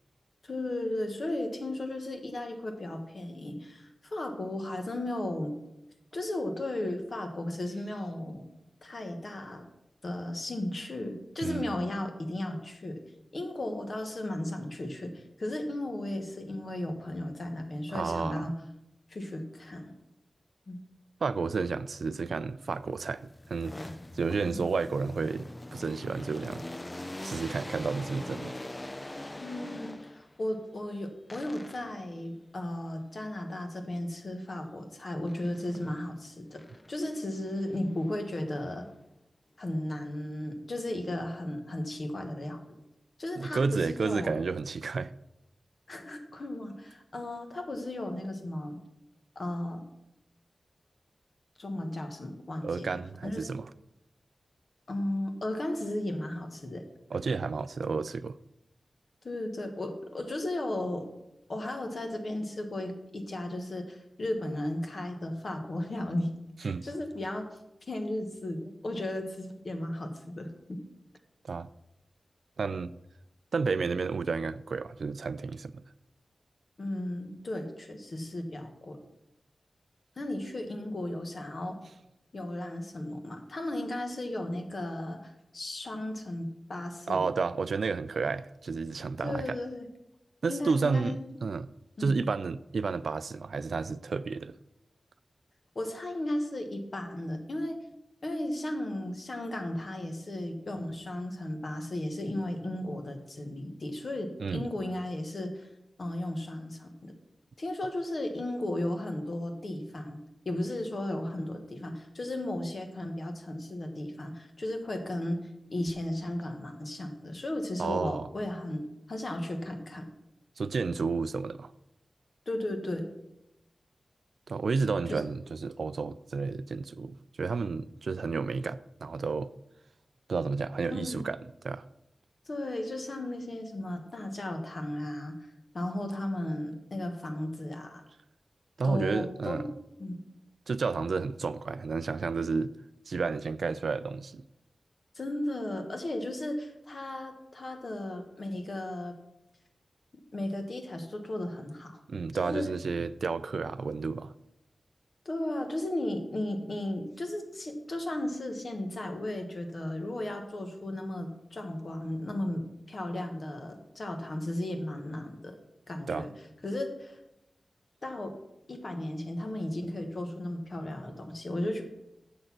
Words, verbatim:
对对对，所以听说就是意大利会比较便宜，法国还真没有，就是我对于法国其实没有太大的兴趣，就是没有嗯要一定要去。英国我倒是蛮想去去，可是因为我也是因为有朋友在那边，所以想要啊，去去看。嗯，法国是很想吃吃看法国菜，嗯，有些人说外国人会不是很喜欢，所以我想试试看看到底是不是真的。嗯，我我有我有在呃加拿大这边吃法国菜，我觉得这是蛮好吃的。就是其实你不会觉得很难，就是一个很很奇怪的料理，就是它鸽子诶，不是鸽子感觉就很有奇怪。会吗？呃，它不是有那个什么呃中文叫什么忘记了，鹅肝还反正就是是什么？嗯鹅肝其实也蛮好吃的。我记得还蛮好吃的，我有吃过。对对对，我我就是有，我还有在这边吃过一一家就是日本人开的法国料理，就嗯，是比较偏日式的，我觉得其实也蛮好吃的。对啊，但但北美那边的物价应该很贵吧，就是餐厅什么的。嗯，对，确实是比较贵。那你去英国有想要游览什么吗？他们应该是有那个双层巴哦，对士，啊，我觉得那个很可爱，就是一直抢大对对家看。对对，那是路上，应该应该，嗯，就是一般嗯。的一般的巴士吗？还是它是特别的？我猜应该是一般的，因为因为像香港，它也是用双层巴士，也是因为英国的殖民地，所以英国应嗯，该也是嗯用双层的。听说就是英国有很多地方，也不是说有很多地方，就是某些可能比较城市的地方，就是会跟以前的香港蛮像的，所以我其实我我也哦，很很想要去看看。说建筑物什么的嘛。对对对，对啊，我一直都很喜欢，就是就是欧洲之类的建筑物，觉得他们就是很有美感，然后都不知道怎么讲，很有艺术感，嗯。对吧？对，就像那些什么大教堂啊，然后他们那个房子啊，但我觉得，都嗯，都嗯，就教堂真的很壮观，很难想象这是几百年前盖出来的东西。真的，而且就是它它的每一个每个 details 都做得很好，嗯，对啊，就是那就是些雕刻啊、纹路啊。对啊，就是你你你就是现就算是现在，我也觉得如果要做出那么壮观、那么漂亮的教堂，其实也蛮难的感对啊，觉。可是到一百年前，他们已经可以做出那么漂亮的东西，我就觉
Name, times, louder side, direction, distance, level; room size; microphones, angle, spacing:
voice 1, 0.4-5.6 6.1-8.5 8.8-9.6 10.0-13.0 13.3-18.5 19.1-19.9 20.7-20.8 24.4-24.6 29.3-36.6 36.9-38.9 39.6-42.6 43.2-44.3 45.9-48.8 49.3-49.8 51.6-53.6 54.9-56.8 59.2-61.1 61.5-66.3 66.6-67.4 67.9-70.8 76.8-79.0 80.2-81.8 82.3-87.2 89.2-89.9 90.5-91.4 92.0-92.1 95.7-97.8 98.2-105.7 106.0-107.1 107.6-115.4 115.7-120.1 122.5-123.1 125.1-125.2 130.9-131.2 132.4-135.4 135.7-138.0 138.8-139.7 140.0-140.2 145.1-149.1 150.3-152.0 152.4-152.7 155.2-165.6 165.9-166.3 166.6-167.2 168.0-168.3 168.7-171.8, left 1 dB, 50° left, 1.4 m, -35 dB
voice 2, 11.4-11.7 17.9-18.5 21.2-23.7 24.1-26.6 27.2-28.5 43.4-45.1 52.6-53.7 57.1-58.4 66.6-66.8 71.4-71.7 72.6-72.9 73.5-75.8 87.1-89.6 90.4-91.7 92.0-94.5 104.4-104.7 117.8-118.3 120.6-121.7 124.5-129.5 130.3-131.4 131.6-131.8 138.8-139.6 140.7-142.7 143.1-144.4 152.1-154.3 166.1-166.3, right 4 dB, 75° right, 0.3 m, -31 dB
sound 1, 22.8-30.4 31.3-32.1 35.3-36.1 36.5-38.9, left 1 dB, 20° left, 0.4 m, -43 dB
7.7 x 6.5 x 5.9 m
wide cardioid pair, 125°, 0 cm